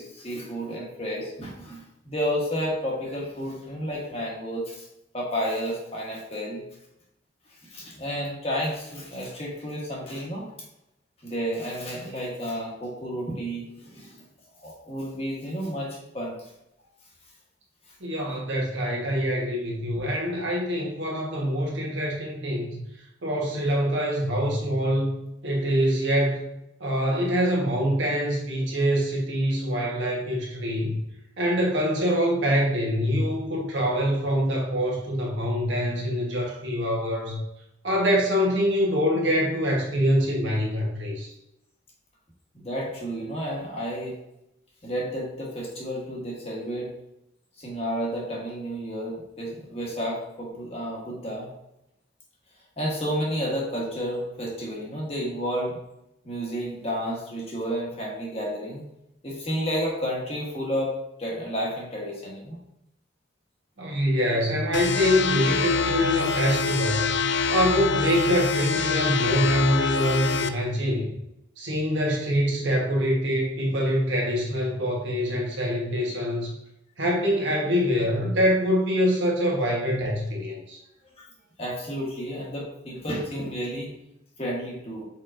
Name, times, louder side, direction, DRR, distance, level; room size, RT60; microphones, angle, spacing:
voice 1, 0.0-4.9 5.1-6.6 7.7-10.4 11.2-14.2 14.6-16.5 42.5-44.2 44.8-46.9 47.6-51.5 52.8-55.8 56.2-58.8 59.2-60.9 61.2-62.6 81.6-83.9 84.4-85.0, equal, 30° left, -3 dB, 1.2 m, -31 dB
voice 2, 18.0-22.8 23.2-26.5 26.8-31.0 31.4-37.4 37.8-41.3 63.8-67.1 67.5-71.1 71.6-76.5 77.0-80.8, equal, 75° right, -2 dB, 1.2 m, -25 dB
sound 1, 64.7-70.5, left 5 dB, 65° left, 0.3 m, -25 dB
4.7 x 4.5 x 2.5 m, 0.85 s
head